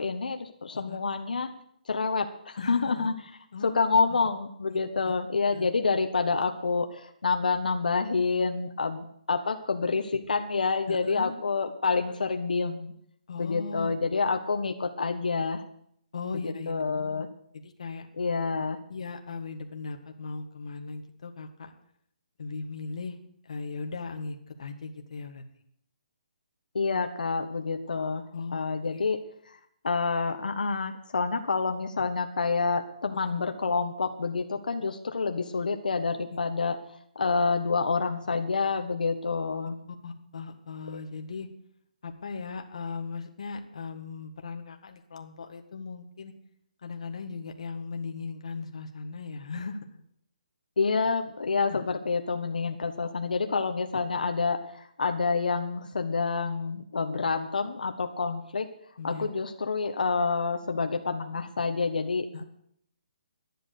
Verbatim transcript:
ini semuanya cerewet, suka Oh. ngomong begitu. Iya, jadi daripada aku nambah-nambahin, eb apa, keberisikan ya, jadi Heeh. aku paling sering diem, begitu. Oh. Jadi aku ngikut aja, Oh, iya begitu. iya. Jadi kayak Iya. iya, eee, beda pendapat mau ke mana gitu Kakak lebih milih, eee, ya udah ngikut aja gitu ya berarti? Iya, Kak, begitu. Eee, Oke. jadi eee, heeh, soalnya kalau misalnya kayak teman Mhm. berkelompok begitu kan justru lebih sulit ya Iya. daripada, eee, dua orang saja begitu. Oh, heeh heeh. Jadi, apa ya, eee, maksudnya, mmm, peran Kakak di kelompok itu mungkin kadang-kadang juga yang mendinginkan suasana ya? Iya iya seperti itu, mendinginkan suasana. Jadi kalau misalnya ada ada yang sedang, eee, berantem atau konflik, aku Iya. justru, eee, sebagai penengah saja. Jadi Heeh.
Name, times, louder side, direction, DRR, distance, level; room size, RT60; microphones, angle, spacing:
voice 1, 0.0-1.5 1.9-3.1 3.6-12.9 13.4-15.6 16.3-17.3 18.2-18.8 26.7-29.2 29.4-29.6 29.8-36.8 37.1-39.8 40.9-41.0 50.8-58.7 59.0-62.4, left 4 dB, 85° left, 6 dB, 1.4 m, -28 dB
voice 2, 2.6-3.1 3.5-3.9 4.7-4.8 5.0-5.1 5.5-5.7 10.9-11.3 13.3-13.9 16.1-16.7 17.6-18.1 18.9-21.7 22.4-23.2 23.4-25.4 28.3-28.6 28.9-29.1 33.1-33.4 40.0-41.5 42.0-46.3 46.8-50.0 51.7-51.8 59.0-59.3 62.3-62.4, left 4 dB, 50° left, 5 dB, 1.8 m, -38 dB
13.0 x 10.0 x 6.7 m, 0.69 s
hypercardioid pair, 180°, 4 cm